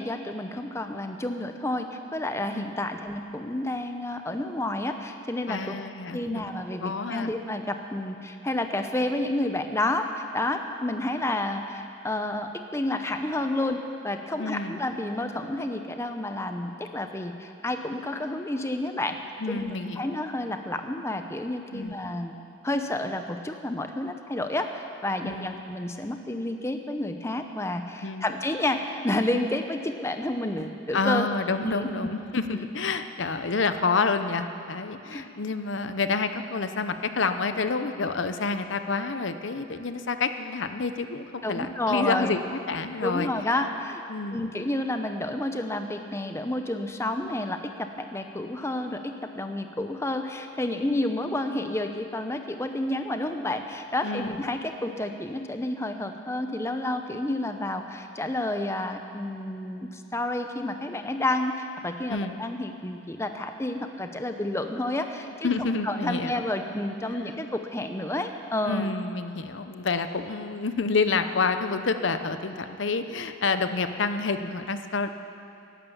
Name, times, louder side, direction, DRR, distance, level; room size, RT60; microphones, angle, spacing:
voice 1, 0.0-5.7 6.1-13.8 14.0-19.1 19.5-22.3 22.6-31.3 31.6-31.9 35.1-35.3 41.4-42.4 43.0-44.0 44.3-68.9, left 1 dB, 15° left, 6 dB, 0.7 m, -30 dB
voice 2, 5.5-6.4 6.8-7.3 14.4-14.8 19.4-20.2 21.7-22.0 25.2-25.6 28.0-28.3 30.9-43.3 44.1-44.5 54.0-54.4 62.1-62.3 65.4-66.4 68.6-75.1, left 4 dB, 75° left, 9 dB, 0.8 m, -28 dB
18.0 x 11.0 x 7.2 m, 2.8 s
head